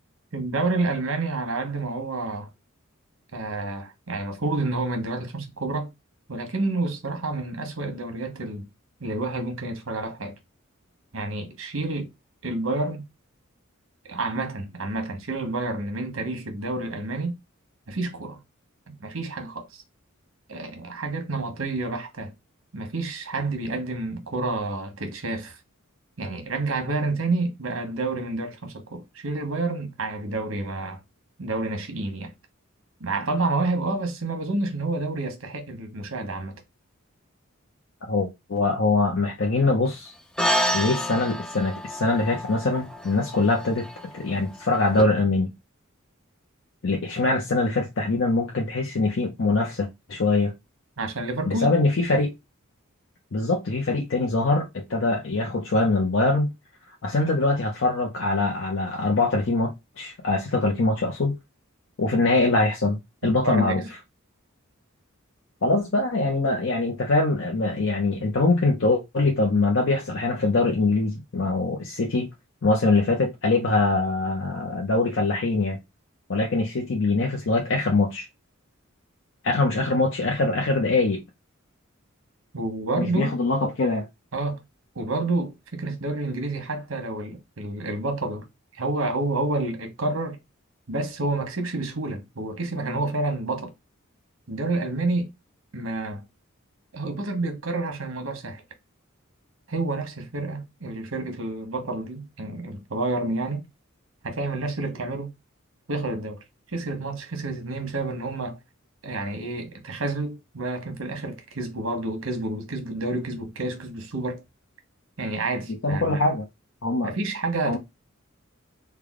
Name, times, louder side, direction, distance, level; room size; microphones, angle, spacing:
voice 1, 0.3-2.5 3.3-5.9 6.3-8.7 9.0-10.4 11.1-12.1 12.4-13.1 14.0-17.3 17.9-18.4 18.9-19.8 20.5-22.3 22.7-25.6 26.2-31.0 31.4-32.3 33.0-36.6 51.0-51.7 63.2-63.8 82.5-83.3 84.3-84.6 84.9-88.5 88.7-90.4 90.9-93.7 94.5-95.3 95.7-96.2 96.9-98.6 99.7-103.7 104.2-105.3 105.9-106.4 106.7-108.6 109.0-114.4 115.2-116.2 117.0-117.8, right 2 dB, 70° right, 1.0 m, -29 dB
voice 2, 38.1-40.1 40.7-43.8 44.1-45.5 46.8-50.5 51.5-52.3 53.3-56.5 57.0-61.3 62.0-63.0 63.2-63.8 65.6-72.3 72.6-75.8 76.3-78.3 79.4-81.2 83.0-84.1 115.8-116.4 116.8-117.1 117.6-117.8, left 2 dB, 65° left, 0.6 m, -23 dB
sound 1, 40.4-45.0, equal, 5° left, 0.3 m, -29 dB
3.4 x 2.3 x 3.5 m
head